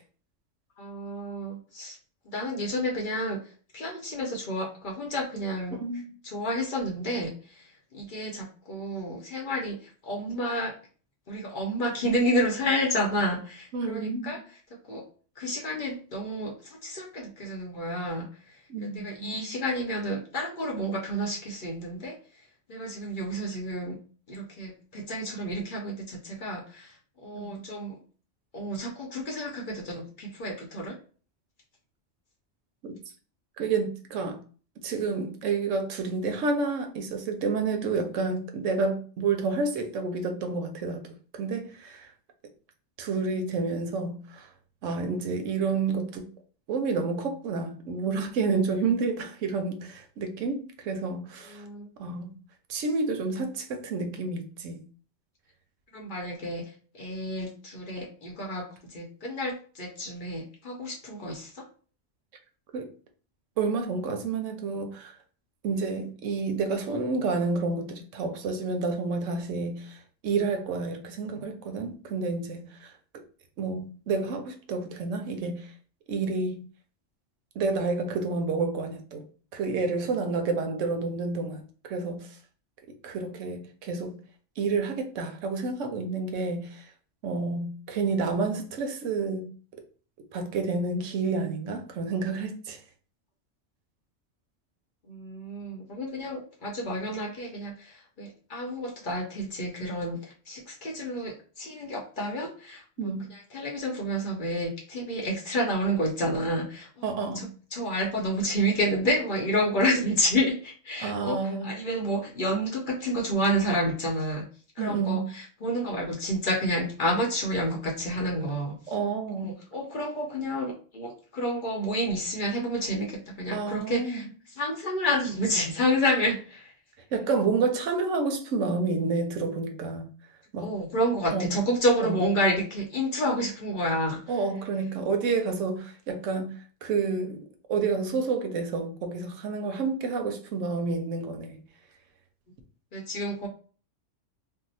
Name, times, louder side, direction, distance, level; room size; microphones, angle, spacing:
voice 1, 0.8-2.0 2.3-3.4 3.7-5.8 6.2-7.7 7.9-10.7 11.3-14.4 14.9-15.0 15.4-18.6 18.8-22.1 22.7-24.0 24.3-26.9 27.2-28.0 28.5-30.9 51.5-51.9 55.9-56.6 56.9-61.6 95.1-107.1 107.3-111.4 111.6-114.4 114.8-118.8 119.4-124.3 124.6-126.7 130.6-134.2 142.9-143.5, equal, 50° left, 0.7 m, -30 dB
voice 2, 5.7-6.1 13.7-14.4 18.7-19.5 27.3-27.6 32.8-32.9 33.6-34.4 34.8-41.0 41.3-42.1 43.0-44.5 44.8-46.3 46.7-51.6 52.0-52.3 52.7-54.8 62.7-62.9 63.6-65.1 65.6-72.9 73.6-75.7 76.1-76.6 77.6-79.2 79.5-82.3 83.0-84.1 84.6-86.8 87.2-89.5 90.3-92.8 103.0-103.2 107.0-107.5 111.0-111.7 114.8-115.3 118.9-119.5 123.5-124.3 127.1-130.1 130.5-130.7 131.3-131.6 132.0-132.2 134.3-136.5 136.8-137.4 137.7-141.6, right 4 dB, 85° right, 1.0 m, -29 dB
2.7 x 2.0 x 4.0 m
omnidirectional pair, 1.3 m